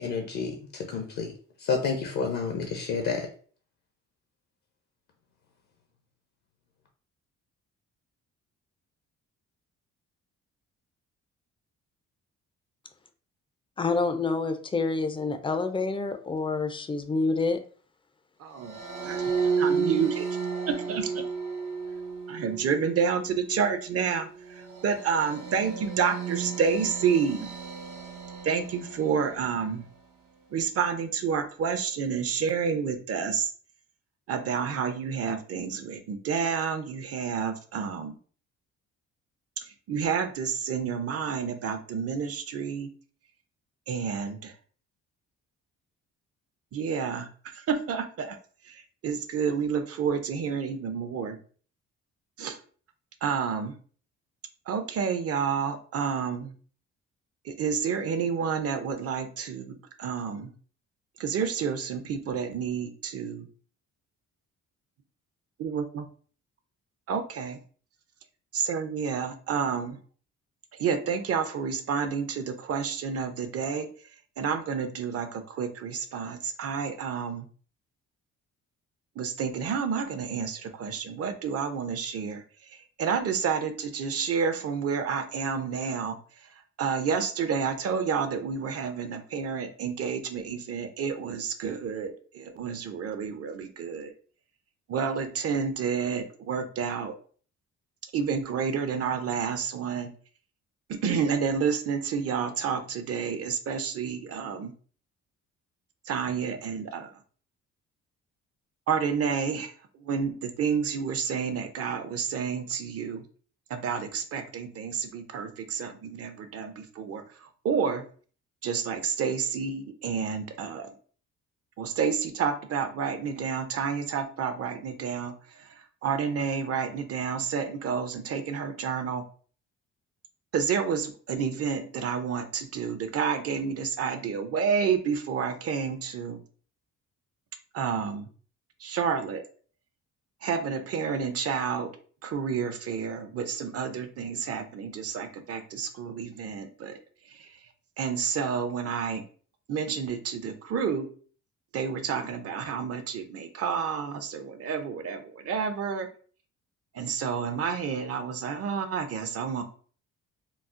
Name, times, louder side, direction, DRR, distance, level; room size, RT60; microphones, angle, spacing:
voice 1, 0.0-1.3 1.6-3.3, left 5 dB, 65° left, 3 dB, 0.6 m, -30 dB
voice 2, 13.8-17.6, left 3 dB, 20° left, 9 dB, 0.3 m, -27 dB
voice 3, 18.4-19.2 19.6-20.3 20.7-21.2 22.3-27.5 28.4-29.8 30.5-33.5 34.3-38.2 39.9-42.9 43.9-44.5 46.7-48.4 48.6-51.4 52.4-52.6 53.2-53.8 54.7-56.5 57.4-60.5 61.2-63.5 65.6-66.0 67.1-67.6 68.5-70.0 70.8-73.9 74.4-77.5 79.2-82.4 82.7-86.2 86.8-94.1 94.9-97.1 98.1-100.1 101.0-104.7 106.1-107.1 108.9-113.2 113.7-118.0 118.6-120.9 121.8-125.8 126.0-129.2 130.5-136.4 137.7-138.3 138.8-139.4 140.4-141.9 142.2-147.0 147.3-147.5 148.0-149.2 149.7-151.1 151.7-156.1 156.9-159.6, right 6 dB, 50° right, 8 dB, 0.5 m, -29 dB
sound 1, 18.5-29.9, right 5 dB, 80° right, 0.8 m, -33 dB
4.0 x 2.0 x 2.4 m, 0.43 s
cardioid pair, 90°, 30 cm